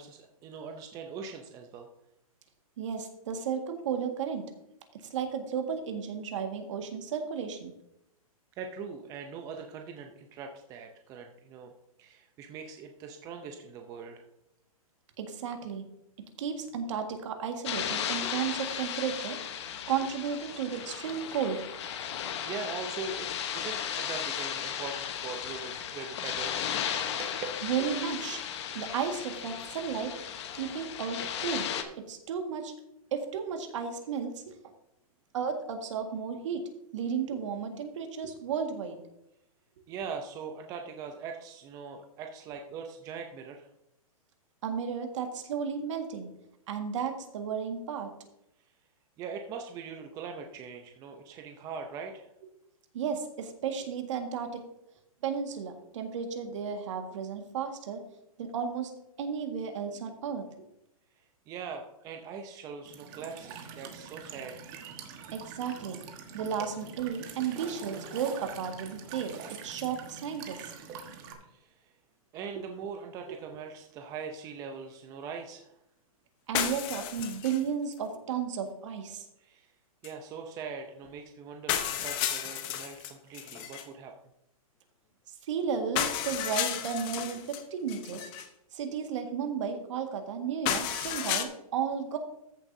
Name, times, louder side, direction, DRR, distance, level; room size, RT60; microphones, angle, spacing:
voice 1, 0.0-1.9 8.6-11.7 12.0-14.2 22.4-26.8 27.2-27.3 31.3-31.4 39.9-43.7 49.2-52.3 61.5-64.6 70.9-71.1 71.4-71.9 72.3-75.7 79.4-79.7 80.0-84.1, right 5 dB, 20° right, 4 dB, 0.6 m, -41 dB
voice 2, 2.8-4.4 5.1-7.7 15.2-15.8 16.4-19.4 19.9-21.6 27.6-28.4 28.7-30.1 30.5-32.7 33.1-34.3 35.3-36.6 36.9-39.0 44.6-46.3 46.7-48.1 52.9-54.6 55.2-58.0 58.4-58.9 59.2-60.4 65.3-66.0 66.3-69.3 69.6-70.7 76.5-79.2 85.5-88.3 88.7-92.2, right 7 dB, 55° right, 5 dB, 1.8 m, -33 dB
sound 1, 17.6-31.8, left 9 dB, 50° left, 1.1 m, -35 dB
Walk footsteps / Chirp tweet / Stream, 62.9-71.3, right 7 dB, 35° right, 1.3 m, -45 dB
sound 2, 76.5-77.6 77.9-78.0 80.0-80.1 81.0-81.1 81.7-83.9 86.0-87.6 87.9-88.5 90.7-91.5, left 10 dB, 25° left, 0.8 m, -32 dB
14.0 x 7.1 x 2.7 m, 0.83 s
hypercardioid pair, 155°, 19 cm